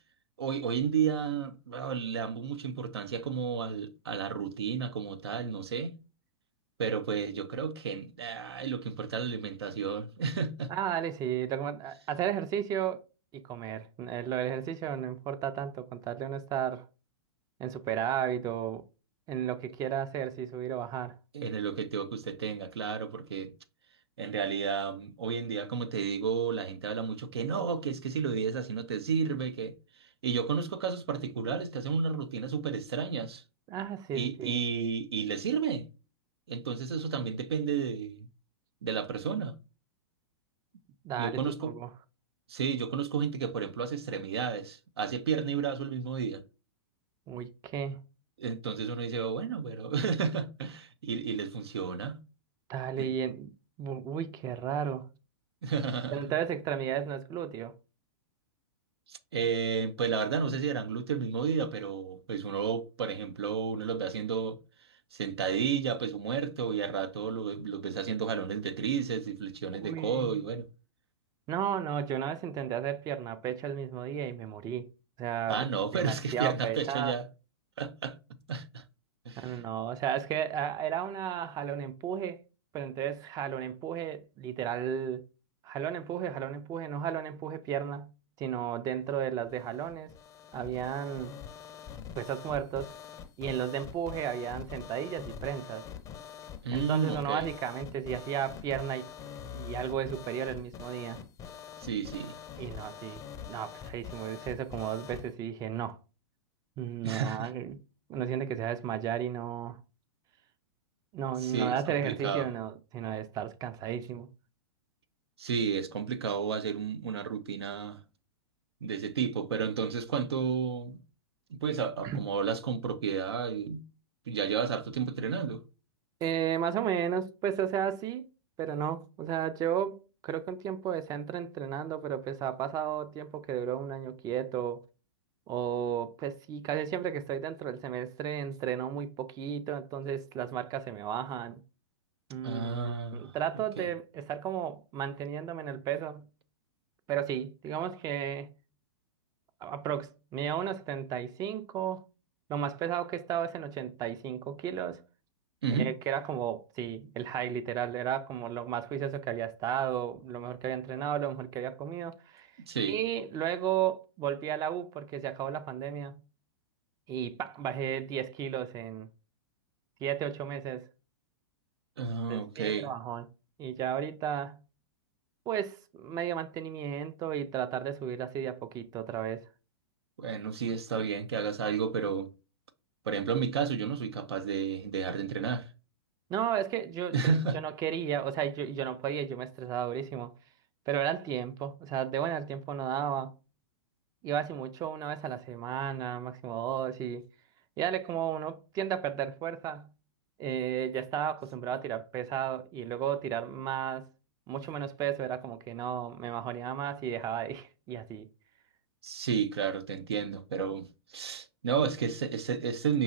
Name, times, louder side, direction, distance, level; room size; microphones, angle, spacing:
voice 1, 0.4-5.9 6.8-10.7 21.3-23.5 24.2-29.8 30.2-33.4 34.1-35.9 36.5-38.3 38.8-39.5 41.2-41.7 42.5-46.4 48.4-52.2 53.0-53.1 55.6-56.2 59.1-64.6 65.1-70.7 75.5-77.2 77.8-78.2 78.5-78.8 79.3-79.6 96.6-97.5 101.8-102.4 107.0-107.5 111.4-111.8 112.0-112.5 115.4-118.0 118.8-121.0 121.5-123.8 124.3-125.6 142.4-143.3 143.8-143.9 155.6-155.9 162.6-163.0 172.0-172.9 180.2-182.3 183.1-185.7 187.1-187.6 209.0-213.0, right 6 dB, 75° right, 0.6 m, -32 dB
voice 2, 10.7-13.0 13.3-16.9 17.6-18.8 19.3-21.1 33.7-34.6 41.0-41.9 47.3-48.0 52.7-55.1 56.1-57.7 69.8-70.4 71.5-74.9 75.2-75.7 75.9-77.1 79.4-82.4 82.7-85.2 85.6-90.1 90.5-91.4 92.2-93.0 93.4-95.8 96.7-99.1 99.5-101.2 102.6-103.2 103.5-106.0 106.8-107.8 108.1-109.8 111.1-114.3 122.0-122.3 126.2-128.3 128.6-134.8 135.5-141.6 142.3-146.3 147.1-148.6 149.6-152.0 152.5-155.0 155.7-162.5 162.9-166.2 167.1-169.1 170.0-170.9 172.3-173.3 173.6-174.6 175.5-179.4 186.3-190.3 190.9-193.3 194.2-197.3 197.8-199.9 200.4-204.1 204.5-208.3, right 9 dB, 30° right, 0.5 m, -34 dB
sound 1, 89.4-105.3, left 8 dB, 25° left, 0.5 m, -45 dB
5.4 x 2.8 x 2.4 m
hypercardioid pair, 110°, 13 cm